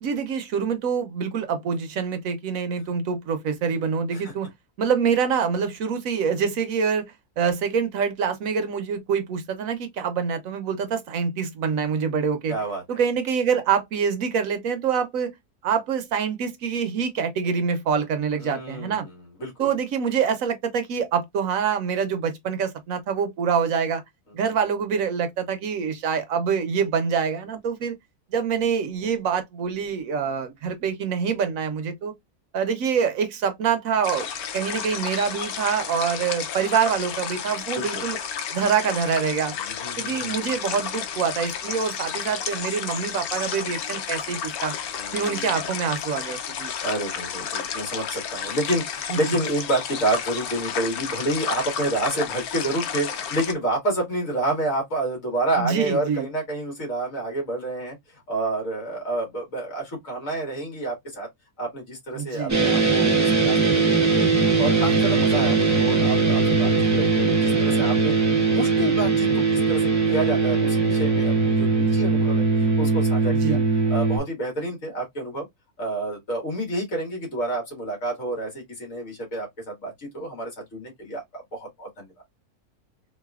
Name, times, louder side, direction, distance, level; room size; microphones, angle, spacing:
voice 1, 0.0-4.5 4.8-12.5 12.9-15.3 15.6-19.1 19.6-24.0 24.3-28.0 28.3-32.1 32.5-34.3 34.5-38.2 38.5-39.5 40.0-44.7 45.1-46.7 49.1-49.2 55.6-56.3 62.1-62.5 73.3-73.6, right 6 dB, 70° right, 1.1 m, -25 dB
voice 2, 12.5-12.8 18.4-19.1 19.4-19.7 37.7-38.0 39.6-40.5 44.9-45.6 46.8-61.3 61.6-64.3 64.6-68.1 68.5-73.6 73.9-75.5 75.8-82.1, right 2 dB, 65° left, 2.1 m, -29 dB
sound 1, 34.0-53.5, left 8 dB, 90° left, 1.2 m, -32 dB
sound 2, 62.5-74.2, right 4 dB, 20° right, 0.6 m, -20 dB
4.0 x 2.5 x 2.3 m
omnidirectional pair, 1.5 m